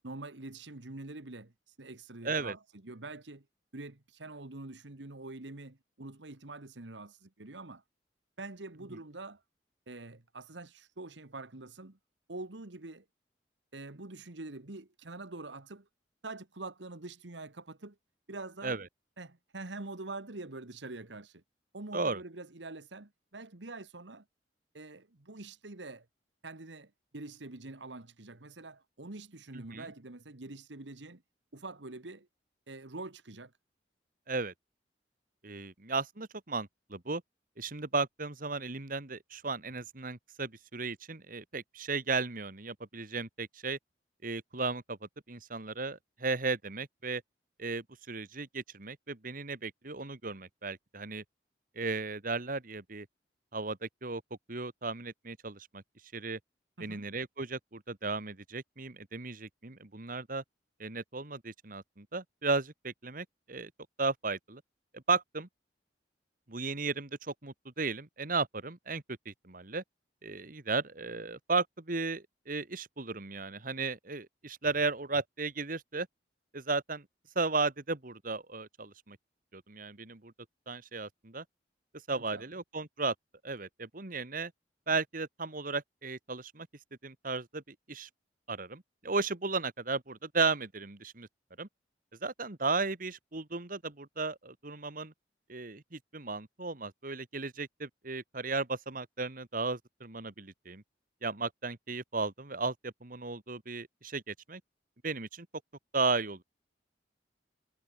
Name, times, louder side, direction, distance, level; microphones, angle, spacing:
voice 1, 0.0-1.5 1.8-3.4 3.7-7.8 8.4-9.4 9.9-12.0 12.3-13.0 13.7-15.9 16.2-18.0 18.3-18.8 19.2-21.4 21.7-24.2 24.7-26.1 26.4-31.2 31.5-32.3 32.7-33.5 56.8-57.1 82.1-82.5, right 2 dB, 85° right, 1.7 m, -45 dB
voice 2, 35.4-37.2 37.6-43.8 44.2-45.0 45.3-47.2 47.6-51.2 51.8-53.1 53.5-54.2 54.5-55.8 56.1-56.4 56.8-60.4 60.8-63.7 64.0-64.6 65.1-65.5 66.5-67.1 67.4-69.8 70.2-76.1 76.5-77.0 77.4-79.2 79.5-80.3 80.7-81.4 82.1-83.1 83.4-84.5 84.9-86.7 87.0-87.6 87.9-88.1 88.5-91.3 91.6-91.7 92.2-95.1 95.5-100.8 101.2-104.6 105.0-105.5 105.9-106.4, right 3 dB, 50° right, 1.8 m, -35 dB
head